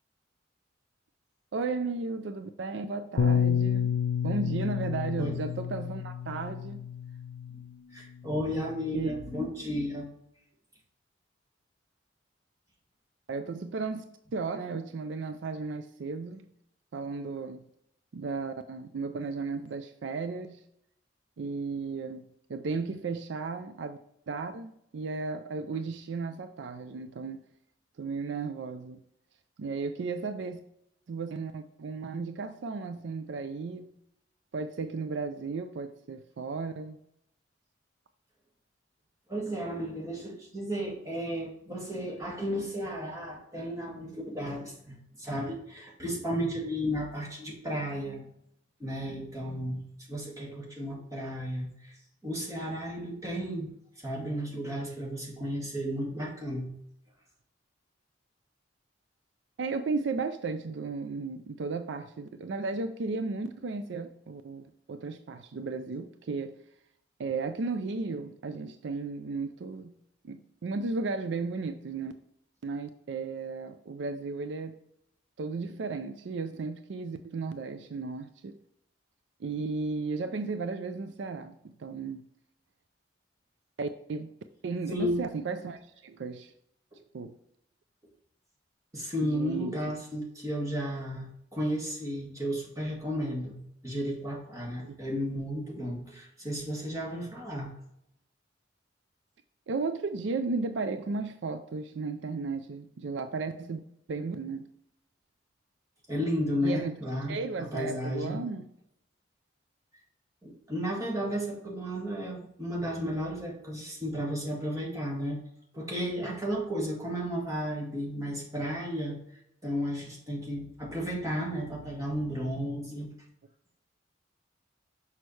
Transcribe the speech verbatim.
Oi, amigo, tudo bem? Boa tarde. Bom dia, na verdade, eu já Oi, tô pensando na tarde. oi, amiga, Que bom dia. aí eu tô super ansiosa, né? Eu te mandei mensagem mais cedo, falando da, do meu planejamento das férias. E eu tenho que fechar a data e a- a- o destino essa tarde, então tô meio nervosa. E aí eu queria saber se você tem alguma indicação, assim, para ir. Pode ser aqui no Brasil, pode ser fora. Pois é, amiga, deixa eu te dizer, é, você aqui no Ceará tem alguns lugares, sabe? Principalmente ali na parte de praia, né? Então, se você quer curtir uma praia, o Ceará ele tem, sabe, uns lugares para você conhecer muito bacana. É, eu pensei bastante do, em toda a parte. Na verdade, eu queria muito conhecer o- outras partes do Brasil, porque é, aqui no Rio a gente tem muito, muitos lugares bem bonitos, né? É, o Brasil ele é todo diferente e eu sempre quis ir para o Nordeste, Norte. E eu já pensei várias vezes no Ceará. Então, tem, no Ceará, Sim, assim, quais são as dicas? Tipo, sim, um lugar de. assim, que eu já conheci, que eu super recomendo, Jericoacoara, é muito bom. Não sei se você já ouviu falar. Eu outro dia me deparei com umas fotos na internet de lá, parece bem bonito, né? É lindo, E é né? muito Lá, cheio a essa época do paisagem. ano. Na verdade, essa época do ano é uma das melhores épocas, assim, para você aproveitar, né? Porque é aquela coisa, como é uma vibe mais praia, então a gente tem que aproveitar, né, para pegar um bronze.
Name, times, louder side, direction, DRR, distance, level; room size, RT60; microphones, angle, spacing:
voice 1, 1.5-3.9 4.2-6.8 8.5-8.7 8.9-9.1 13.3-14.0 14.3-16.5 16.9-17.6 18.1-20.6 21.4-22.2 22.5-24.0 24.3-27.4 28.0-29.0 29.6-30.6 31.1-33.9 34.5-37.0 59.6-66.5 67.2-70.0 70.2-72.1 72.6-74.8 75.4-78.6 79.4-82.2 83.8-84.3 84.6-86.5 87.1-87.3 89.2-89.9 94.8-95.0 99.7-103.8 104.1-104.7 106.6-106.9 107.3-108.7 121.3-121.4, right 4 dB, 65° right, 9 dB, 0.4 m, -34 dB
Bass guitar, 3.2-7.7 8.5-9.4, left 7 dB, 70° left, 0.4 m, -30 dB
voice 2, 7.9-10.1 39.3-48.2 48.8-49.8 50.1-52.0 52.2-56.7 84.9-85.2 88.9-91.3 91.5-97.7 106.1-108.4 110.4-115.4 115.7-119.2 119.6-123.1, equal, 15° right, -2 dB, 1.8 m, -33 dB
6.2 x 5.6 x 3.1 m, 0.75 s
head